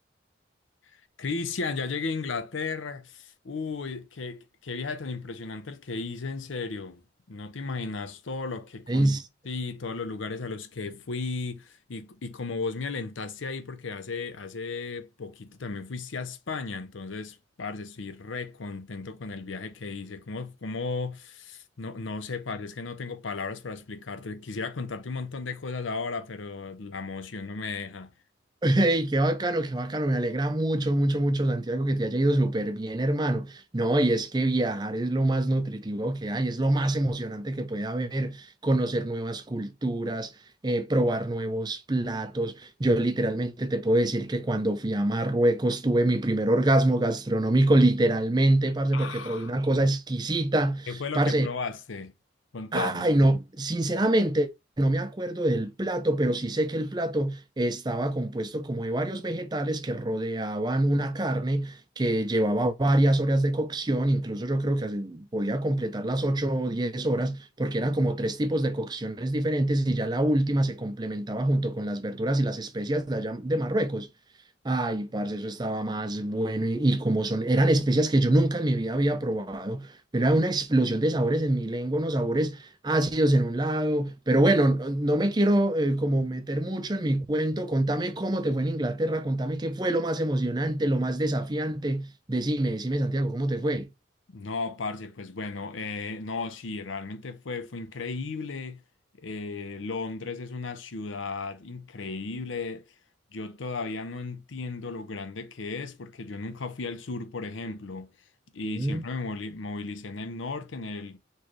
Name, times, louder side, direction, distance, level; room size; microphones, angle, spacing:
voice 1, 1.2-7.0 7.3-9.2 9.4-28.1 48.9-49.6 50.9-52.1 52.5-53.1 94.3-98.8 99.2-102.9 103.3-108.1 108.5-111.2, left 4 dB, 85° left, 0.7 m, -35 dB
voice 2, 8.9-9.2 28.6-40.3 40.6-51.5 52.7-54.5 54.8-74.1 74.6-93.9 108.6-109.0, right 1 dB, 20° right, 0.5 m, -25 dB
4.5 x 3.2 x 3.0 m
head